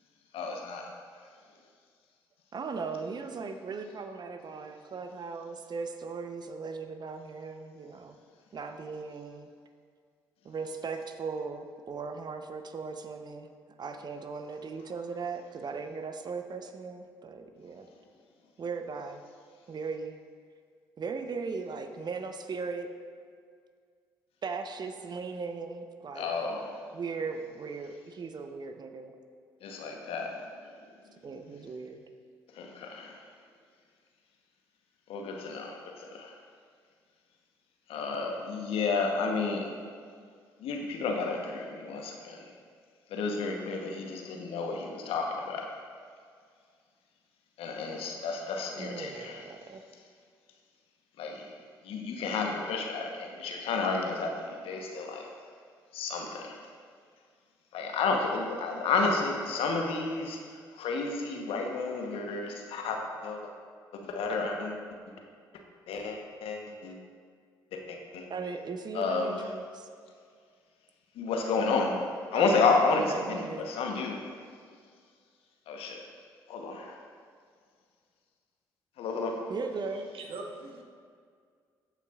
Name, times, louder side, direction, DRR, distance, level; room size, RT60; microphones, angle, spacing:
voice 1, 0.3-0.8 26.1-26.7 29.6-30.5 32.5-33.2 35.1-36.3 37.9-39.7 40.6-42.5 43.1-45.7 47.6-49.4 51.2-51.5 51.8-55.3 55.9-56.7 57.7-63.0 63.2-63.5 63.9-64.7 65.9-67.0 67.7-68.2 68.9-69.3 71.2-72.0 72.3-74.2 75.7-76.0 76.5-77.0 79.0-79.4, left 4 dB, 65° left, 2 dB, 0.9 m, -31 dB
voice 2, 2.5-8.1 8.5-9.5 10.4-13.5 13.8-17.9 18.6-19.2 19.7-20.2 21.0-22.9 24.4-26.3 26.9-29.1 31.2-32.0 48.8-49.8 68.3-69.9 72.3-73.7 79.5-80.1, right 4 dB, 45° right, 6 dB, 0.7 m, -38 dB
voice 3, 79.9-80.8, right 3 dB, 60° right, 2 dB, 1.1 m, -43 dB
14.0 x 5.8 x 2.4 m, 2.1 s
hypercardioid pair, 45°, 10 cm